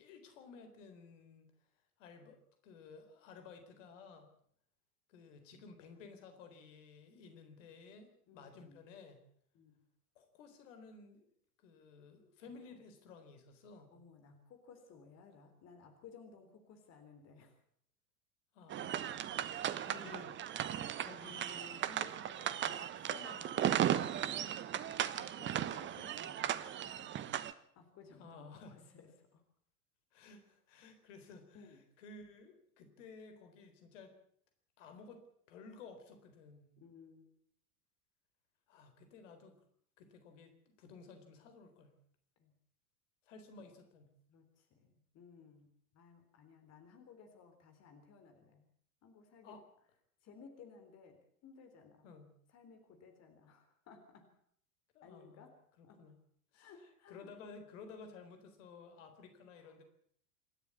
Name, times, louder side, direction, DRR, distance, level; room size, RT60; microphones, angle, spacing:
voice 1, 0.0-1.5 2.0-4.3 5.1-9.2 10.1-11.3 11.6-13.9 18.5-20.7 21.0-24.3 28.2-28.8 30.1-34.2 34.8-36.7 38.7-39.6 40.0-42.0 43.2-44.1 49.4-49.6 52.0-52.3 54.9-55.5 55.8-56.1 56.5-56.7 57.1-59.8, left 4 dB, 55° left, 7 dB, 4.2 m, -55 dB
voice 2, 8.3-8.8 9.5-9.8 13.9-17.6 24.6-27.5 27.8-29.4 31.5-31.8 36.8-37.3 42.4-42.5 44.3-48.7 49.0-49.6 50.2-52.1 52.5-54.3 55.0-55.5 55.8-56.0 56.5-57.3 59.6-59.7, left 5 dB, 35° left, 6 dB, 3.7 m, -59 dB
sound 1, 18.7-27.5, right 10 dB, 25° right, 1.1 m, -36 dB
27.0 x 13.0 x 8.4 m, 0.64 s
figure-of-eight pair, 80°, 44 cm